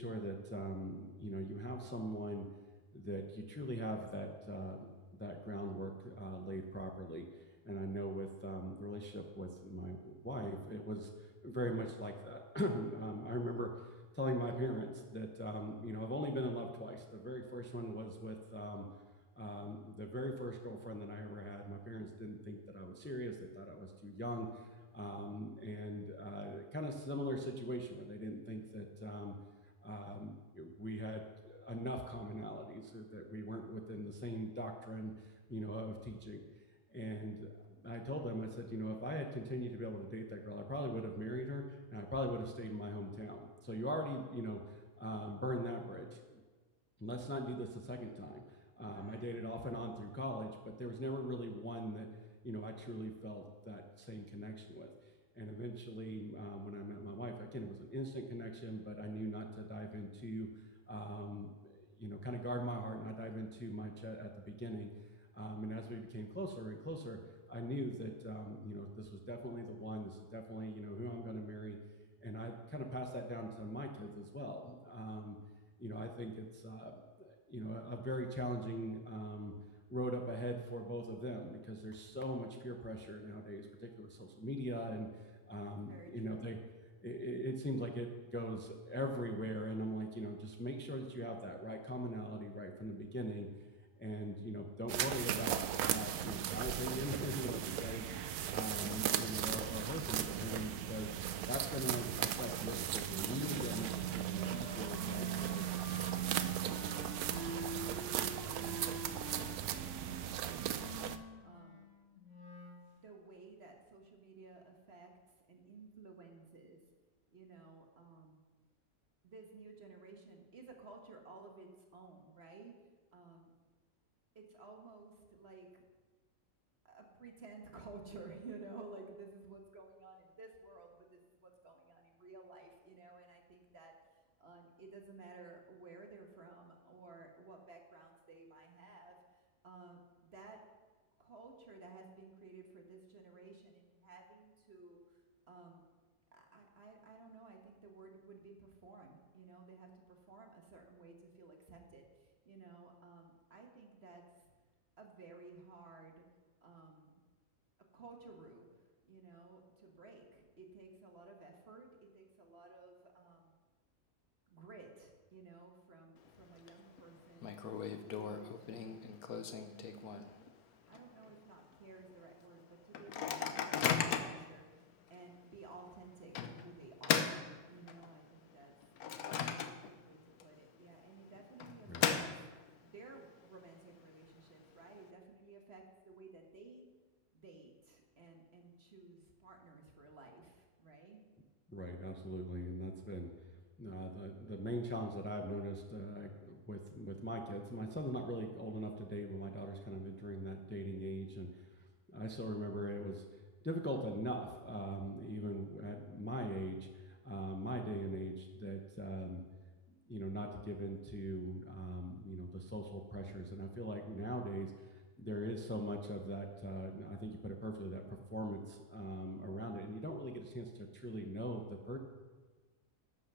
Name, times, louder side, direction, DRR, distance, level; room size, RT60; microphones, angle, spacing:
voice 1, 0.0-2.4 2.9-18.8 19.4-29.3 29.8-36.4 36.9-37.6 37.8-46.4 47.0-52.1 52.4-54.9 55.3-60.5 60.9-64.9 65.3-67.2 67.5-71.8 72.2-75.4 75.8-79.5 79.9-86.6 87.0-93.5 94.0-101.1 101.5-106.0 181.9-182.0 191.7-193.3 193.8-203.2 203.6-209.4 210.1-214.7 215.2-222.0, equal, 10° left, 3 dB, 0.5 m, -42 dB
voice 2, 48.8-49.4 85.4-86.5 106.9-111.0 111.4-111.8 113.0-116.8 117.3-118.4 119.2-122.7 123.1-123.5 124.3-125.8 126.8-133.9 134.4-139.2 139.6-140.6 141.2-145.2 145.5-145.8 146.3-154.5 155.0-156.2 156.6-157.2 157.9-158.7 159.1-163.6 164.5-169.0 169.6-170.5 170.9-174.8 175.1-177.4 177.7-179.3 179.7-182.2 182.8-186.9 187.3-191.2, right 3 dB, 45° right, 2 dB, 1.5 m, -55 dB
sound 1, 94.9-111.2, right 11 dB, 85° right, 1.1 m, -37 dB
Wind instrument woodwind instrument, 103.4-112.8, left 1 dB, 55° left, 1.7 m, -48 dB
Microwave oven, 166.2-166.7 167.0-167.1 167.4-170.5 170.9-171.0 171.3-171.6 172.1-172.2 172.9-174.5 175.1-175.2 176.4-178.2 178.6-180.1 180.4-180.5 181.4-182.8, left 7 dB, 80° left, 1.2 m, -37 dB
11.5 x 5.6 x 6.7 m, 1.3 s
omnidirectional pair, 1.5 m